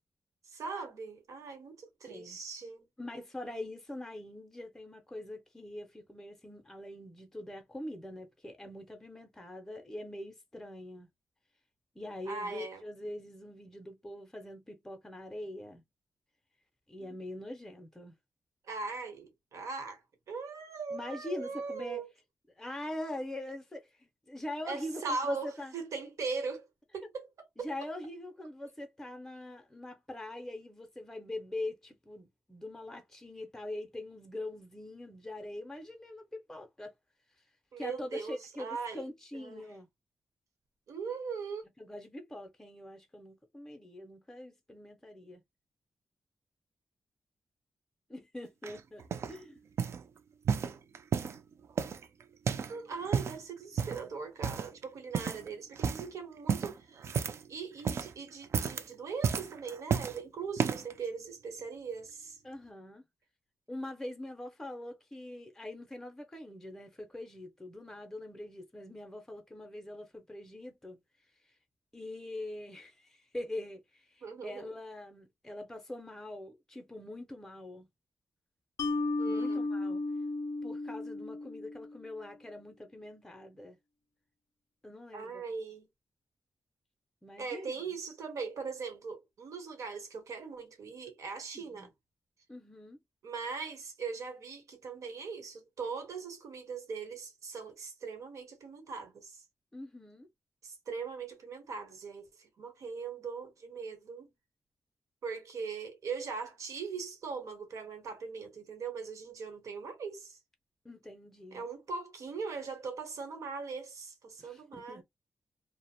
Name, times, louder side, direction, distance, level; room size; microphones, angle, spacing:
voice 1, 0.5-2.9 12.3-12.8 18.7-20.0 20.3-22.1 24.7-26.7 26.9-27.7 37.7-39.0 39.3-39.6 40.9-41.6 52.7-57.0 57.5-62.4 74.2-74.7 79.2-79.6 85.1-85.9 87.4-91.9 93.2-99.4 100.6-104.3 105.2-110.4 111.5-115.0, right 5 dB, 85° right, 1.0 m, -40 dB
voice 2, 2.0-2.4 3.0-11.1 11.9-15.8 16.9-18.2 20.9-22.0 22.6-25.7 27.6-36.9 37.8-39.9 41.8-45.4 48.1-49.7 62.4-63.0 63.7-71.0 71.9-77.9 79.3-80.0 80.6-83.8 84.8-85.4 87.2-88.0 91.5-91.9 92.5-93.0 99.7-100.3 110.8-111.6 114.4-115.0, left 1 dB, 10° left, 0.5 m, -43 dB
sound 1, 48.6-49.4 49.8-50.0 50.4-51.4 51.8-52.8 53.0-53.4 53.8-54.1 54.4-54.8 55.1-55.5 55.7-56.1 56.5-57.5 57.7-58.1 58.4-58.9 59.2-60.2 60.6-60.9 61.6-61.7, right 6 dB, 55° right, 0.3 m, -32 dB
Mallet percussion, 78.8-82.1, left 2 dB, 70° left, 0.4 m, -34 dB
2.4 x 2.0 x 2.7 m
wide cardioid pair, 125°, 5 cm